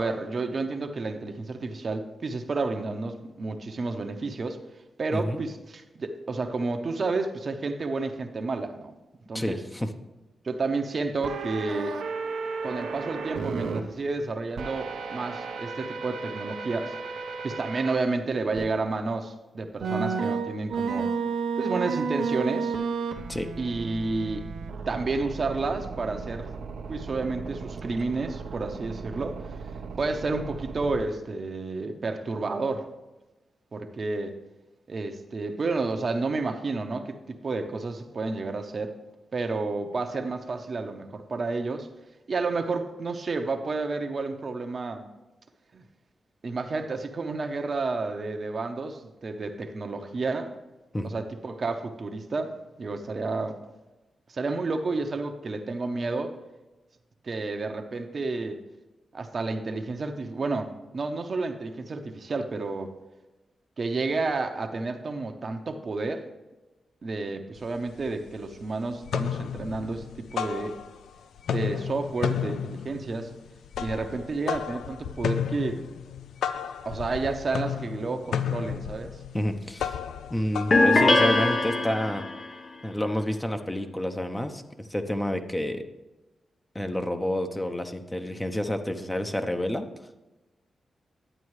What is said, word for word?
ver, yo, yo entiendo que la inteligencia artificial pues, es para brindarnos muchísimos beneficios, pero, uh-huh. pues, o sea, como tú sabes, pues hay gente buena y gente mala, ¿no? Entonces, sí. yo también siento que con el paso del tiempo, mientras se sigue desarrollando más este tipo de tecnologías, pues también obviamente le va a llegar a manos de personas que no tienen como, pues, buenas intenciones. Sí. Y también usarlas para hacer, pues, obviamente sus crímenes, por así decirlo, puede ser un poquito este, perturbador, porque, este, bueno, o sea, no me imagino, ¿no? Qué tipo de cosas se pueden llegar a hacer, pero va a ser más fácil a lo mejor para ellos, y a lo mejor, no sé, va, puede haber igual un problema, imagínate, así como una guerra de, de bandos, de, de tecnología, mm. o sea, tipo acá futurista, digo, estaría, estaría muy loco y es algo que le tengo miedo, que de repente hasta la inteligencia artificial, bueno, no, no solo la inteligencia artificial, pero que llegue a, a tener como tanto poder, de, pues obviamente de que los humanos estamos entrenando ese tipo de, de software, de inteligencias, y de repente lleguen a tener tanto poder que, o sea, ellas sean las que luego controlen, ¿sabes? Uh-huh. Mm, pues sí, obviamente está, lo hemos visto en las películas además, este tema de que los robots o las inteligencias artificiales se rebelan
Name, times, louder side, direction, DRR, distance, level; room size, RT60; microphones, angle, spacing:
voice 1, 0.0-4.6 5.0-8.9 9.3-9.6 10.4-12.0 12.6-17.0 17.4-21.1 21.6-22.7 23.6-24.4 24.9-26.6 26.9-29.4 30.0-32.9 33.7-34.3 34.9-38.9 39.3-41.9 42.3-45.1 45.7-45.8 46.4-50.6 51.0-53.6 54.3-56.3 57.2-58.6 59.1-62.9 63.8-66.2 67.0-70.8 71.5-73.3 73.8-75.8 76.8-79.2, right 3 dB, 55° right, 6 dB, 0.9 m, -30 dB
voice 2, 9.3-9.9 23.3-23.5 50.9-51.1 79.3-79.9 80.3-82.2 82.8-85.8 86.7-89.9, left 1 dB, 15° left, 6 dB, 0.8 m, -29 dB
sound 1, 11.2-13.8 14.6-18.0 18.6-18.7 19.8-31.0, right 5 dB, 85° right, 0.8 m, -33 dB
sound 2, 67.6-67.7 68.0-68.6 68.9-71.1 71.4-81.5, left 8 dB, 85° left, 0.3 m, -33 dB
sound 3, 80.7-82.5, left 2 dB, 50° left, 1.0 m, -21 dB
11.0 x 8.3 x 3.2 m, 1.1 s
cardioid pair, 50°, 0 cm